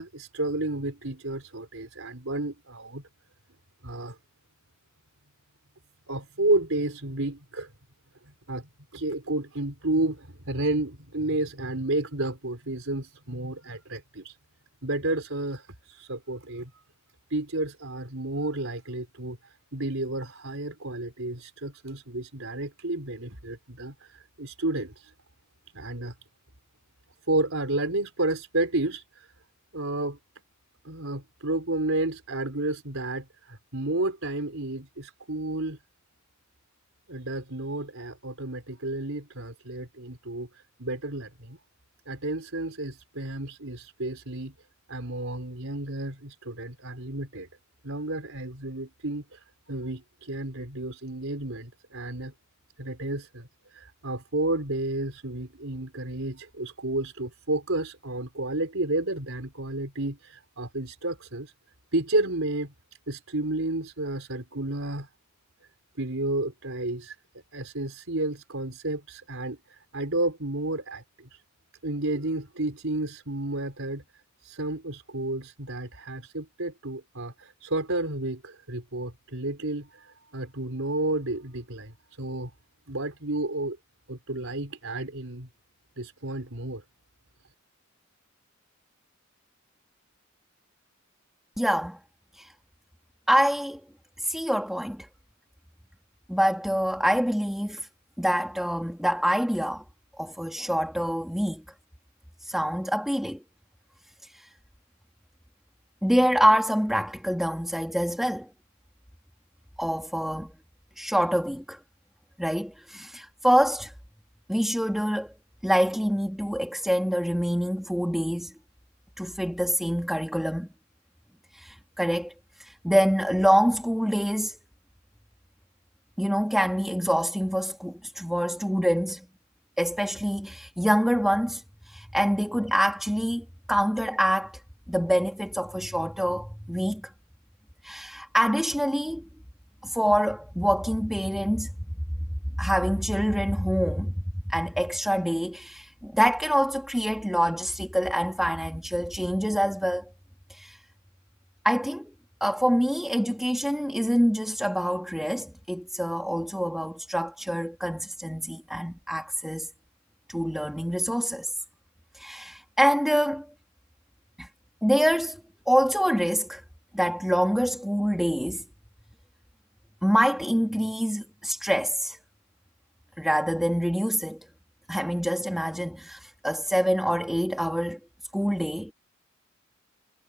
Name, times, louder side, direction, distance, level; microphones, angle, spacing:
voice 1, 0.0-3.0 3.8-4.2 6.1-7.7 8.2-14.4 14.8-16.7 17.3-25.1 25.7-26.1 27.3-29.3 29.7-30.2 30.8-35.8 37.1-41.6 42.1-44.5 44.9-47.5 47.8-52.3 52.8-61.5 61.9-62.7 63.1-65.1 66.0-67.2 67.5-71.4 71.8-74.0 74.4-82.5 82.9-83.8 84.1-85.5 86.0-86.8, right 2 dB, 75° right, 4.7 m, -31 dB
voice 2, 91.6-92.0 92.3-92.5 93.3-93.8 94.2-95.1 96.3-97.9 98.2-99.8 100.2-101.6 102.4-103.4 104.2-104.5 106.0-108.5 109.8-110.5 111.0-111.8 112.4-113.9 114.5-115.3 115.6-118.5 119.2-120.7 121.5-122.3 122.6-124.6 126.2-129.2 129.8-134.6 134.9-137.1 137.8-139.3 139.8-141.7 142.6-150.1 150.5-150.8 151.6-152.1 152.4-159.7 160.3-161.5 162.1-163.5 164.4-164.5 164.8-165.4 165.7-166.6 166.9-168.6 170.0-172.2 173.2-174.4 174.9-178.0 178.3-178.9, equal, ahead, 3.1 m, -26 dB
head